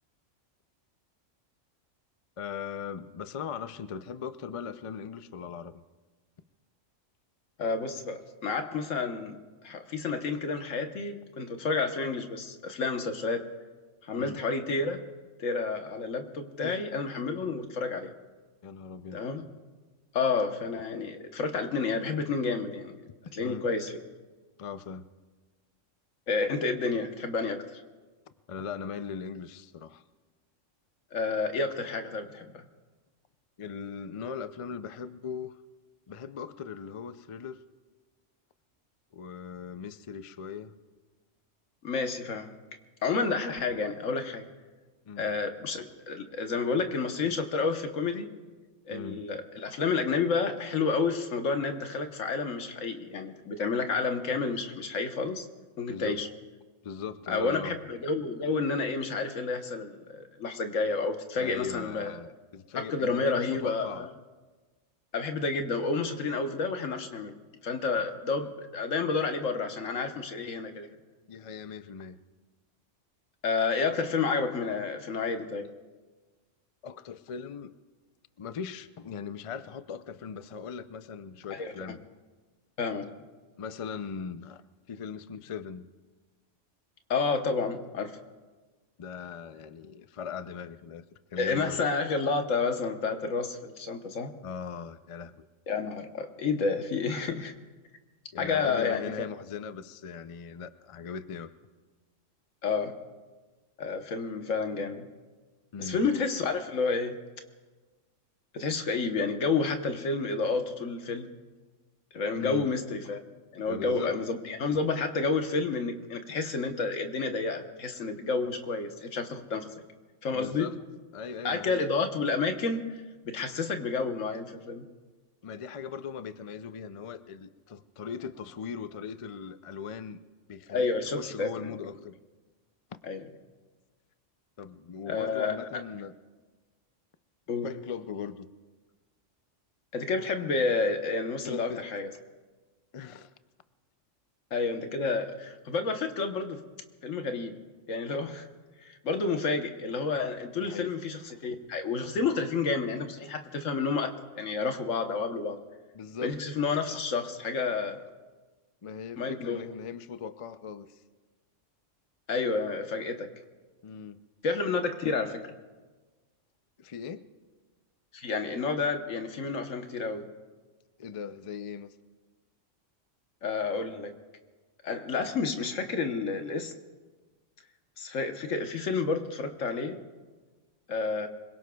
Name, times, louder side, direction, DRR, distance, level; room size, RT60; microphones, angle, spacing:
voice 1, 2.4-5.8 14.1-14.4 16.6-16.8 18.6-19.2 23.4-23.6 24.6-25.0 28.5-30.0 33.6-35.6 36.1-37.6 39.1-40.8 45.1-45.3 48.9-49.2 55.9-56.2 56.8-57.7 61.3-64.1 68.0-68.1 71.3-72.2 76.8-77.7 78.4-82.0 83.6-84.6 84.9-85.9 89.0-91.0 91.3-91.8 94.4-95.4 98.3-101.5 105.7-106.0 112.4-112.6 113.7-114.1 120.3-120.8 121.1-121.8 125.4-130.2 130.5-130.9 131.1-132.2 134.6-136.1 137.6-138.5 141.5-141.8 142.9-143.3 150.6-150.9 155.9-156.3 158.8-161.0 163.8-164.2 166.8-167.3 171.0-171.9, left 6 dB, 60° left, 12 dB, 0.3 m, -39 dB
voice 2, 7.6-13.5 14.0-15.0 15.4-18.1 19.1-19.4 20.1-24.0 26.3-27.8 31.1-32.6 41.8-42.5 43.0-44.4 45.2-48.3 48.9-55.4 55.8-56.3 57.3-62.1 62.7-64.1 65.1-67.3 67.6-71.0 73.4-75.7 81.5-81.7 82.8-83.1 87.1-88.2 91.4-94.3 95.7-97.5 98.4-99.1 102.6-102.9 103.8-105.1 105.8-107.2 108.5-111.3 112.1-113.2 113.5-119.7 120.2-120.7 121.4-124.9 130.7-131.8 133.0-133.3 135.1-135.8 137.5-137.7 139.9-142.1 144.5-146.6 147.0-147.6 147.9-148.5 148.8-155.6 156.2-158.0 159.2-159.6 162.3-163.3 164.4-165.6 168.1-170.2 173.4-174.1 174.8-176.7 178.0-180.0 180.9-181.3, left 4 dB, 85° left, 6 dB, 1.4 m, -30 dB
25.5 x 22.0 x 2.3 m, 1.3 s
omnidirectional pair, 1.3 m